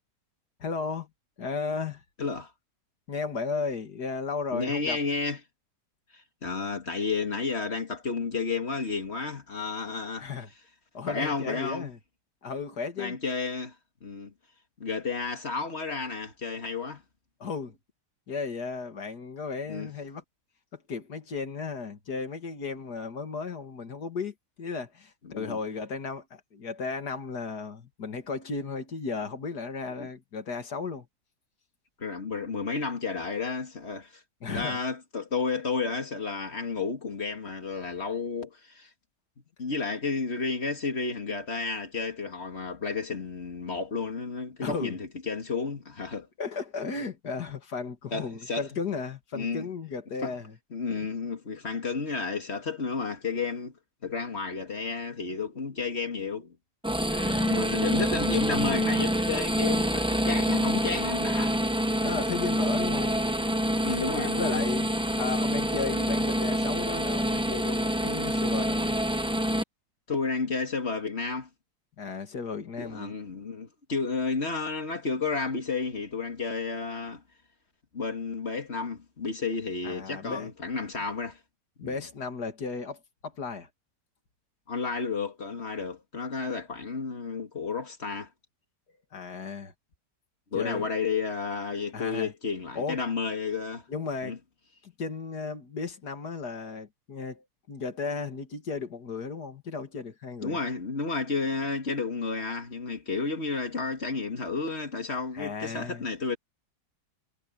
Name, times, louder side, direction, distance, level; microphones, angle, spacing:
voice 1, 0.6-1.1 1.4-2.0 3.1-5.0 10.2-10.5 10.9-12.0 12.4-13.2 17.4-17.8 18.3-20.2 20.7-31.1 34.4-34.8 44.6-45.0 46.4-50.5 57.1-57.6 62.0-63.2 64.3-64.9 65.2-69.0 72.0-73.1 79.8-80.5 81.8-83.7 89.1-89.7 90.5-90.9 91.9-92.3 92.8-93.0 93.9-94.4 94.8-100.6 105.3-106.1, left 4 dB, 70° left, 2.7 m, -35 dB
voice 2, 2.2-2.5 4.5-5.4 6.1-10.3 11.0-11.9 13.0-13.8 14.0-14.3 14.8-17.0 19.7-19.9 25.2-25.6 30.0-30.1 32.0-34.2 34.5-38.9 39.6-46.3 48.1-48.8 49.3-49.7 50.2-50.4 50.7-53.7 54.0-56.6 57.4-61.6 63.8-64.7 70.1-71.5 72.8-77.2 77.9-81.4 81.8-82.0 84.7-88.3 90.5-93.9 94.2-94.4 100.4-106.4, left 4 dB, 40° left, 2.4 m, -32 dB
sound 1, 56.8-69.6, equal, 5° right, 0.7 m, -27 dB
omnidirectional pair, 1.8 m